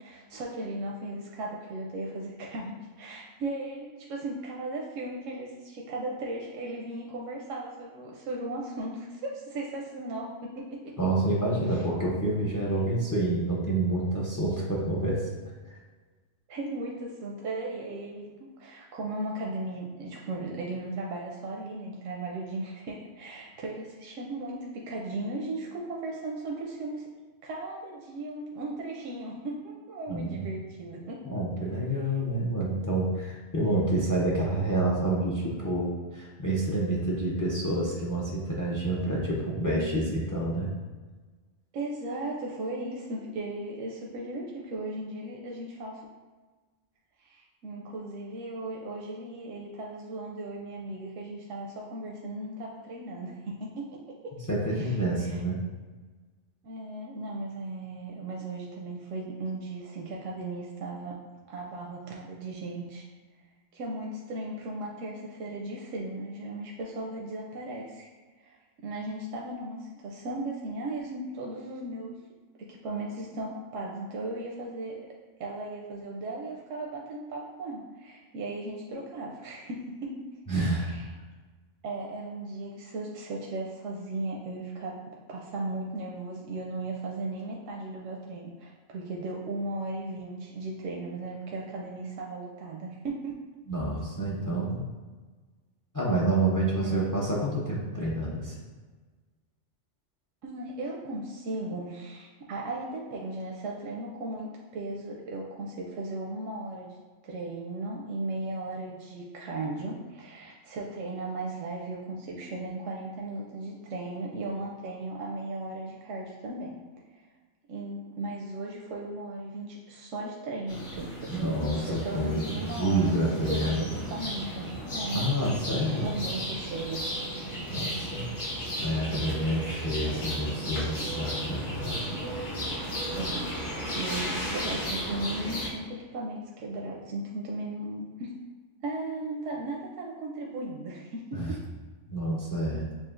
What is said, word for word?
Só que ele não fez escada porque ele odeia fazer carne. E aí ele, tipo assim, cada filme que ele assistia, cada trecho, ele vinha e conversava sobre, o- sobre um assunto. Sensacional. Nossa, imagina, porque o filme já é logo em seguida, então tem muito assunto para conversa. Tem muito assunto. É, e aí ele, como é uma academia, tipo, ele não trabalha só ali, né? Ele trabalha o dia inteiro. Então ele assistia muito picadinho e a gente ficou conversando sobre os filmes. Cada dia um, um trechinho. É muito Hum. divertido. Ah, que legal, né, mano? Então, que bom que sai daquela relação de, tipo, bem extremista de pessoas que não se interagiam pra, tipo, um bestes, então, né? Exato, foi isso. E é super divertido, porque hoje em dia ele- a gente fala sobre. Inclusive, ho- hoje ele, ele tava zoando eu e minha amiga, que a gente tava só conversando e não tava treinando. Sempre tem dessa, né? É, não, mas, é, mas hoje também foi um dia assim que a academia estava abarrotada de gente, que é muito estranho para uma terça-feira de frio, né? Geralmente o pessoal vai e desaparece. Mas a gente estava numa situação que assim, ah, os- todos os meus equipamentos estão ocupados, então eu ia fazer, ela ia fazer o dela e eu ficava batendo papo com ela. E aí a gente trocava. É, era um dia que se eu, se eu tivesse sozinha, eu ia ficar, passar muito nervoso e eu não ia fazer nem metade do meu treino. Porque deu uma hora e vinte de treino, mas era porque a academia estava lotada. Nossa, então. Ah, mas normalmente você vai É. passar quanto tempo treinando assim? Ah, eu consigo. a- Aí depende, né? Se eu treino com muito peso, eu consigo fazer uma hora de treino e meia hora de cardio. Se eu treinar mais leve, eu consigo chegar em quarenta minutos de treino e eu mantenho a meia hora de cardio também. Em- mas hoje foi uma hora e vinte só de treino. Então foi tipo, Nossa, foi pelo foi menos uma hora giga, tá e ligado? quarenta. Ah, É, sério? bastante cheio. Nossa, aí a academia é cheia, assim, deve ser muito chato, né? E eu tenho cinco equipamentos quebrados, então também não. É, não tá, nada tava contribuindo. Nossa, é.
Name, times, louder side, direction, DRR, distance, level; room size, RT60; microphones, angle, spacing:
voice 1, 0.0-11.0 11.7-12.0 16.5-27.1 27.4-31.2 33.6-33.9 41.7-46.0 47.2-54.3 54.7-55.4 56.6-61.2 61.5-63.0 63.7-68.1 68.4-72.2 72.6-75.0 75.4-81.1 81.8-85.0 85.3-93.4 96.8-97.1 100.4-107.0 107.2-116.8 117.1-117.3 117.7-123.1 123.5-124.6 124.9-125.3 125.8-127.0 133.1-138.3 138.8-141.6, right 2 dB, 85° right, -2 dB, 1.0 m, -36 dB
voice 2, 11.0-15.3 30.1-30.5 31.2-40.7 54.5-55.6 80.5-80.9 93.7-94.8 95.9-98.5 121.3-123.8 125.1-126.1 127.7-128.3 128.8-132.0 141.3-141.5 142.1-142.9, right 1 dB, 25° left, -4 dB, 0.4 m, -28 dB
sound 1, 120.7-135.7, equal, 40° left, 1.1 m, -34 dB
6.9 x 2.6 x 2.5 m, 1.4 s
omnidirectional pair, 1.3 m